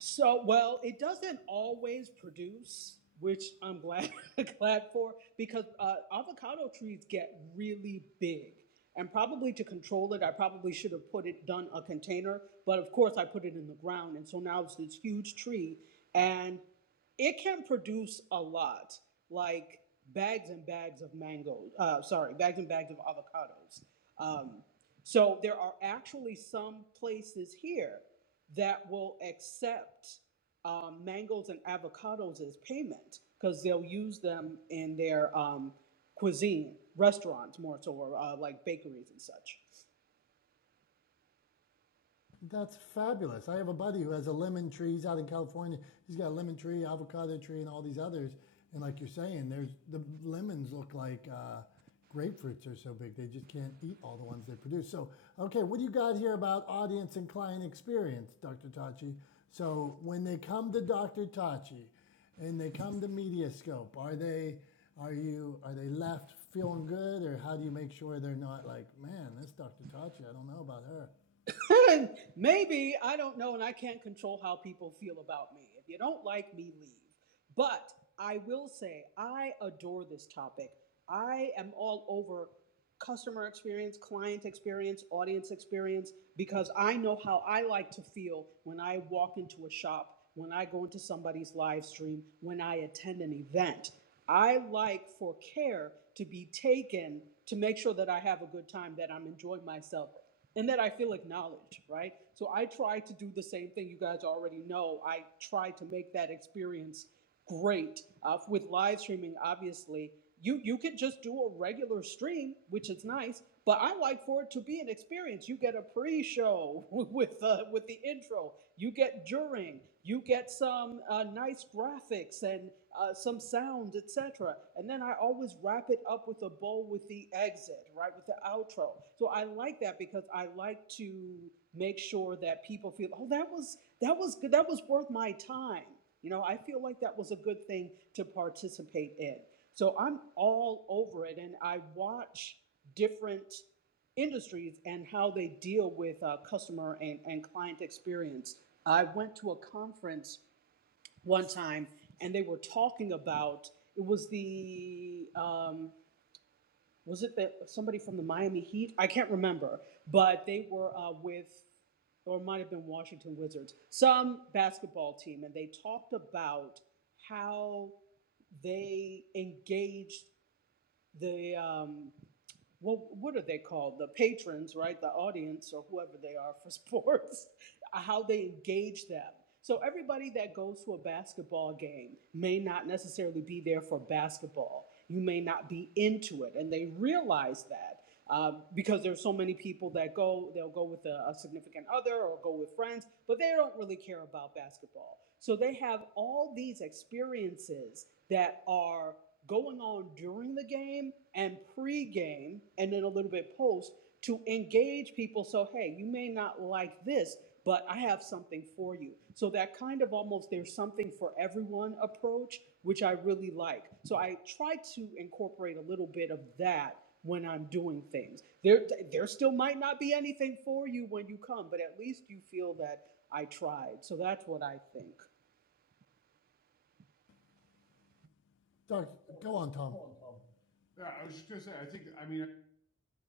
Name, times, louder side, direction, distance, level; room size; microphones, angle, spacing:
voice 1, 0.0-5.1 5.4-8.5 9.0-12.4 12.7-15.8 16.1-16.6 17.2-19.0 19.3-19.6 20.1-23.8 24.2-24.6 25.1-28.0 28.5-30.2 30.6-33.0 33.4-35.7 36.2-39.6 71.5-76.9 77.6-77.8 78.2-80.7 81.1-82.5 83.0-86.1 86.4-90.0 90.4-93.8 94.3-95.9 96.2-97.2 97.5-100.1 100.6-101.6 101.9-102.1 102.4-107.0 107.5-107.9 108.2-110.1 110.4-113.4 113.7-118.5 118.8-119.8 120.0-128.9 129.2-133.7 134.0-135.8 136.2-137.9 138.1-139.4 139.8-142.5 143.0-143.6 144.2-148.5 148.9-150.4 151.2-151.9 152.2-153.6 154.0-155.9 157.1-159.8 160.1-161.4 162.3-163.7 163.9-166.7 167.2-167.9 168.6-170.2 171.1-172.1 172.8-179.3 179.6-184.8 185.1-187.9 188.3-194.7 194.9-195.1 195.4-197.9 198.3-199.1 199.5-203.9 204.2-207.3 207.7-212.6 212.8-216.9 217.2-223.0 223.3-225.1, right 7 dB, 45° right, 0.3 m, -34 dB
voice 2, 42.4-48.3 48.7-51.7 52.1-61.9 62.4-64.6 65.0-66.3 66.5-71.1 228.9-230.0, left 7 dB, 55° left, 0.3 m, -38 dB
voice 3, 229.9-230.4 231.0-232.5, right 1 dB, 20° left, 1.1 m, -45 dB
10.5 x 6.1 x 5.2 m
head